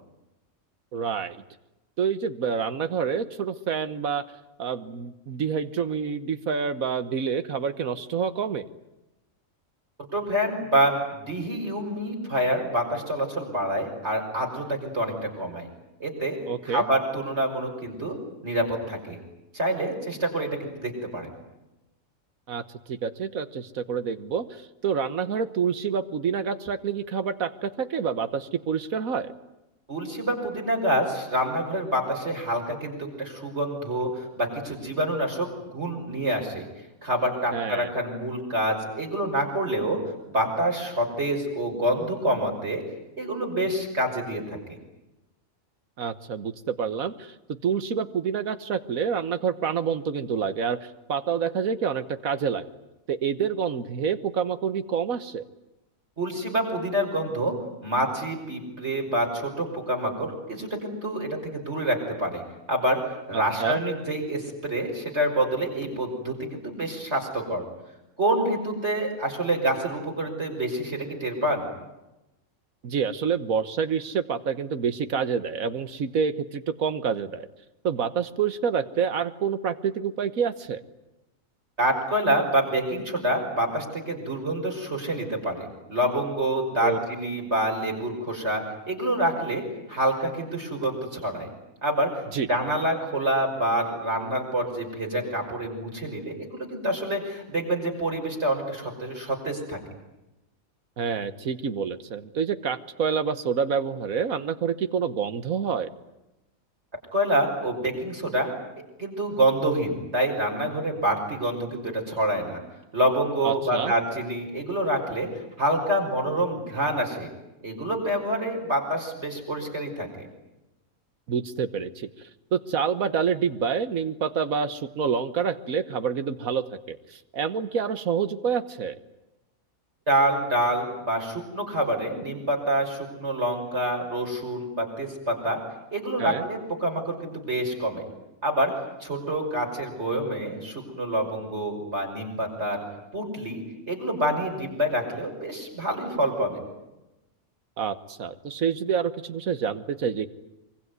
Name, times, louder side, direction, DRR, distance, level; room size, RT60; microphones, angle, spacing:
voice 1, 0.9-1.4 2.0-4.2 4.6-8.6 16.5-16.9 22.5-22.6 22.9-29.3 37.5-37.9 46.0-47.3 47.6-52.6 53.1-55.4 63.3-63.8 72.8-77.5 77.8-80.8 86.8-87.0 92.3-92.5 101.0-105.9 113.4-113.9 121.3-129.0 136.2-136.4 147.8-150.3, right 6 dB, 80° right, 12 dB, 1.6 m, -27 dB
voice 2, 10.1-15.7 16.0-16.4 16.6-18.2 18.4-19.2 19.5-21.3 29.9-36.7 37.0-40.0 40.3-42.8 43.2-44.4 56.2-57.6 57.8-62.4 62.7-63.0 63.3-67.7 68.2-71.7 81.8-91.5 91.8-92.2 92.5-99.8 107.1-108.6 109.0-112.6 112.9-117.3 117.6-120.3 130.1-135.6 135.9-138.1 138.4-138.7 139.0-142.9 143.1-146.7, right 1 dB, 50° right, 1 dB, 6.1 m, -27 dB
24.5 x 24.0 x 9.6 m, 0.97 s
omnidirectional pair, 1.4 m